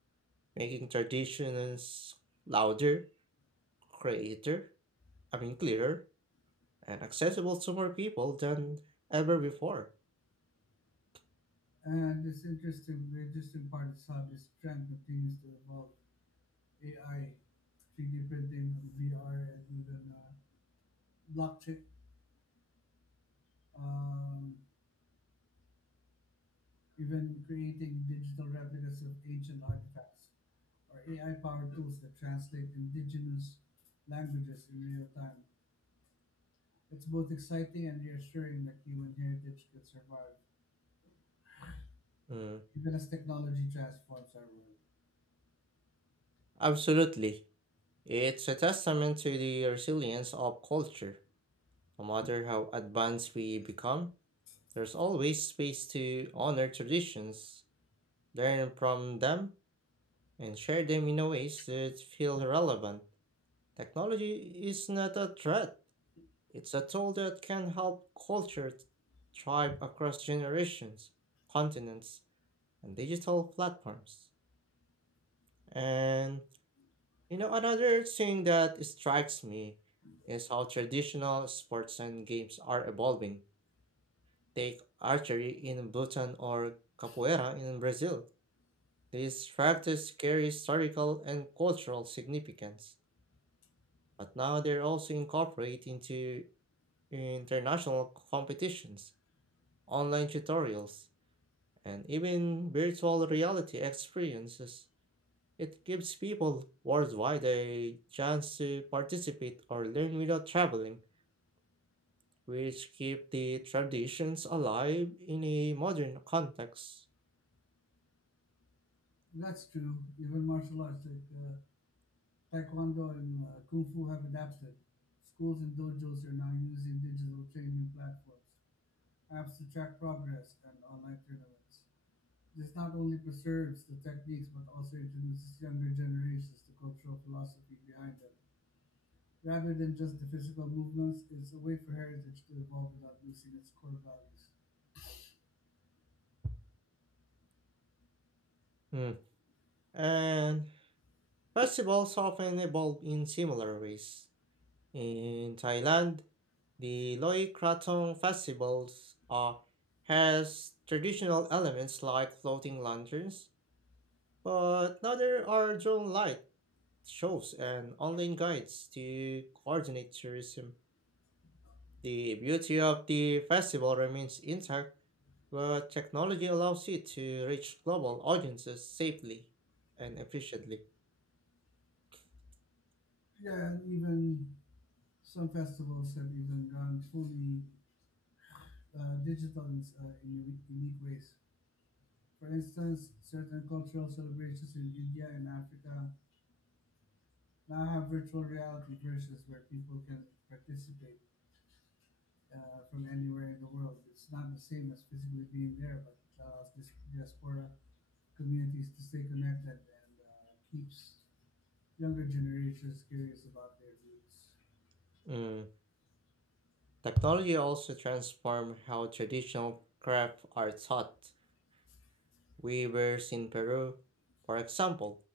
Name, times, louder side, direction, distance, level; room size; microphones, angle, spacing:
voice 1, 0.6-2.1 2.5-3.0 3.9-4.6 5.3-6.0 6.9-8.8 9.1-9.8 29.7-29.8 42.3-42.6 46.6-47.4 48.1-51.2 52.0-54.1 54.8-57.6 58.3-59.5 60.4-63.0 63.8-65.7 66.5-68.0 68.3-68.7 69.3-71.1 71.5-72.2 72.8-74.1 75.7-76.4 77.3-79.7 80.3-83.4 84.6-84.7 85.0-86.7 87.0-88.2 89.1-92.9 94.2-96.4 97.1-99.1 99.9-101.0 101.8-104.8 105.6-111.0 112.5-117.0 148.9-149.2 149.9-150.7 151.6-154.2 154.9-156.2 156.8-158.9 159.3-159.6 160.1-163.4 164.4-166.4 167.1-170.7 172.0-174.9 175.5-179.4 180.0-180.8 215.3-215.7 217.0-219.8 220.0-221.1 222.6-223.9 224.5-225.2, right 2 dB, 25° right, 0.8 m, -34 dB
voice 2, 11.8-15.9 16.8-17.4 18.0-20.4 21.3-21.8 23.7-24.6 27.0-30.1 30.9-33.5 34.1-35.4 36.9-40.3 41.5-41.8 42.7-44.7 62.3-62.5 66.2-66.3 69.7-69.8 80.0-80.3 87.1-87.2 119.3-121.6 122.5-124.7 125.4-128.4 129.3-131.5 132.5-138.3 139.4-144.3 145.0-145.3 171.7-171.8 183.4-184.6 185.2-187.8 188.4-191.3 192.4-196.1 197.7-201.2 202.5-207.7 208.4-211.1 212.0-214.2, left 3 dB, 75° left, 1.0 m, -40 dB
7.8 x 5.8 x 4.1 m
head